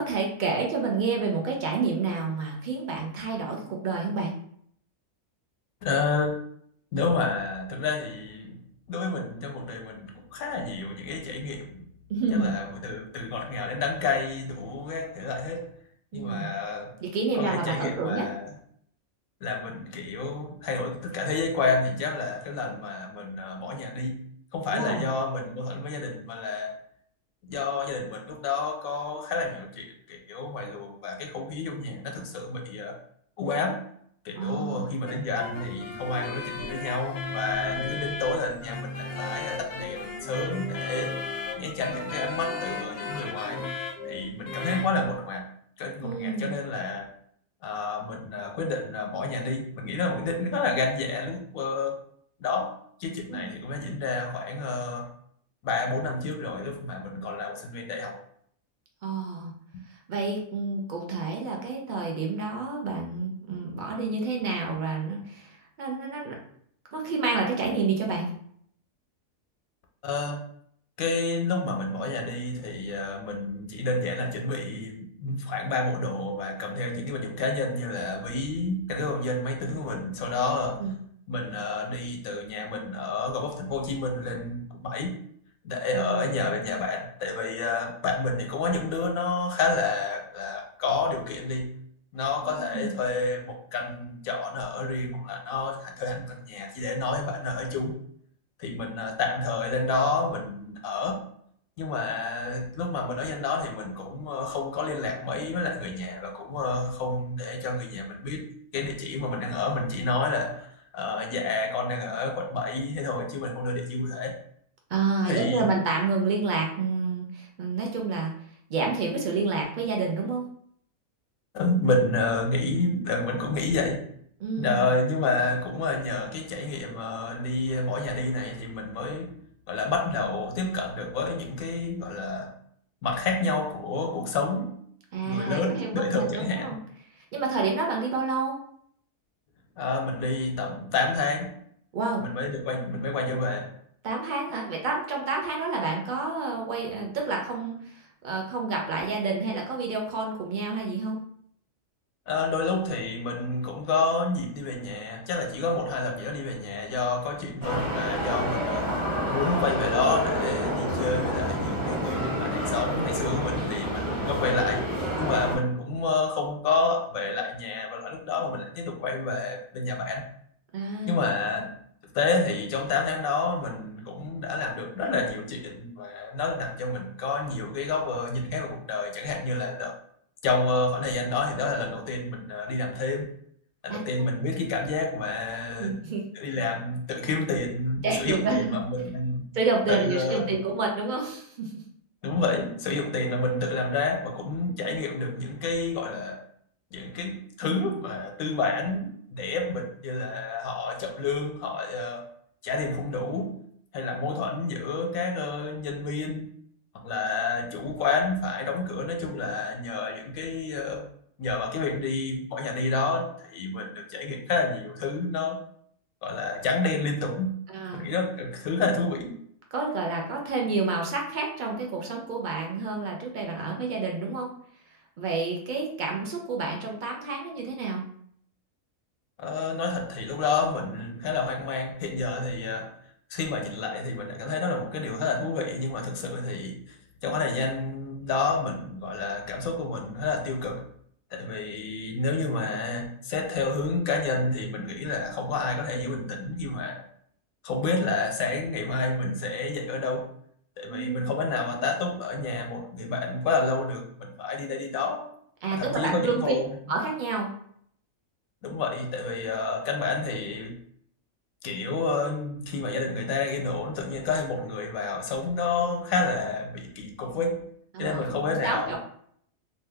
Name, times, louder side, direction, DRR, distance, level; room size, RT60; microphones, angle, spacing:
voice 1, 0.0-4.3 12.1-12.6 16.1-16.5 17.0-18.3 24.7-25.0 34.3-35.0 46.0-46.6 53.3-53.5 59.0-59.5 60.1-66.4 66.9-68.3 80.8-81.0 85.9-86.5 92.6-92.9 114.9-118.3 118.7-120.4 124.4-124.9 135.1-136.8 137.3-138.6 141.9-142.2 144.0-148.0 148.2-151.2 170.7-171.1 183.9-184.0 185.8-186.3 188.0-188.8 189.5-191.7 194.7-194.9 217.7-218.0 219.7-224.5 225.2-228.0 250.9-251.4 255.6-256.6 256.9-257.5 267.9-268.2 268.6-269.0, right 4 dB, 55° right, 0 dB, 0.5 m, -29 dB
voice 2, 5.8-6.4 6.9-8.6 8.9-11.9 12.3-15.7 16.1-16.9 17.4-18.5 19.4-24.2 24.5-26.8 27.4-33.0 33.4-33.8 34.2-41.1 41.6-43.7 44.0-45.5 45.8-47.1 47.6-52.0 52.4-52.7 53.0-55.1 55.6-58.1 70.0-70.4 71.0-80.9 81.3-85.2 85.6-91.7 92.1-98.0 98.6-101.2 101.8-108.4 108.7-110.7 110.9-114.4 115.3-115.8 121.5-124.1 124.6-129.4 129.7-132.5 133.0-134.7 135.2-136.8 139.8-141.6 142.2-143.7 152.3-158.9 159.3-164.9 165.2-170.3 171.0-180.0 180.4-183.3 183.8-185.9 186.3-189.5 189.9-190.6 192.2-196.4 196.9-202.3 202.6-203.6 203.9-206.5 207.0-211.1 211.4-215.6 216.2-217.5 217.9-219.3 229.4-232.9 233.3-237.0 237.2-240.9 241.3-247.0 247.6-250.3 250.8-255.3 255.7-256.7 258.6-260.8 261.6-267.6 268.0-269.0, left 3 dB, 90° left, 3 dB, 1.0 m, -29 dB
sound 1, 35.1-45.0, left 4 dB, 65° left, 0.6 m, -35 dB
sound 2, 157.6-165.6, equal, 25° right, 1.1 m, -29 dB
2.8 x 2.2 x 3.3 m, 0.65 s
omnidirectional pair, 1.4 m